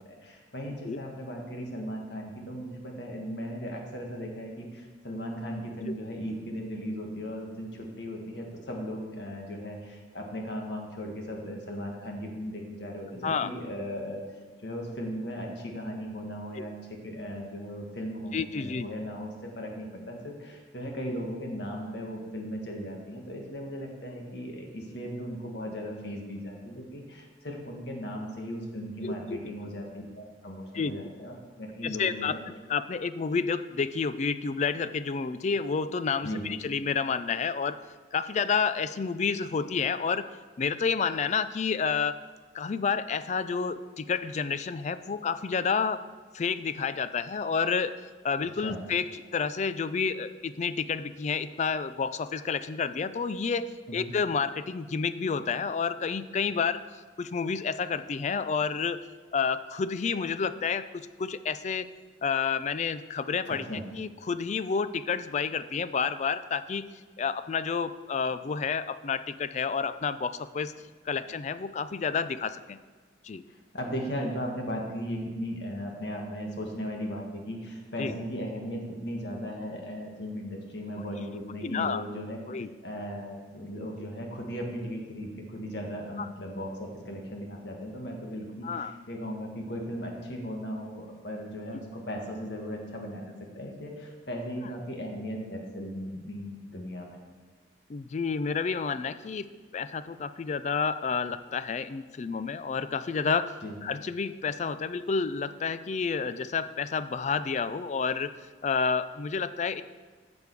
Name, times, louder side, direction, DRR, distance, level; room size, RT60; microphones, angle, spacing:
voice 1, 0.0-14.2 14.6-16.7 17.0-32.4 36.2-36.4 48.6-48.8 53.9-54.1 63.5-63.8 73.5-82.4 82.8-97.2 103.6-103.7, equal, 60° left, 1 dB, 1.7 m, -37 dB
voice 2, 0.7-1.0 13.2-13.5 16.6-16.7 18.3-18.9 29.0-29.4 30.7-30.9 31.8-32.3 32.7-37.8 38.1-40.3 40.6-42.2 42.5-46.0 46.3-47.9 48.2-49.1 49.3-53.7 53.9-56.8 57.2-59.0 59.3-61.9 62.2-63.6 64.0-66.9 67.2-70.7 71.1-72.8 73.2-73.4 78.0-78.1 81.6-82.0 82.5-82.7 86.2-86.3 88.6-88.9 97.9-99.5 99.7-103.5 103.8-108.3 108.6-109.8, left 5 dB, 35° left, 13 dB, 0.3 m, -30 dB
15.0 x 5.3 x 4.7 m, 1.4 s
head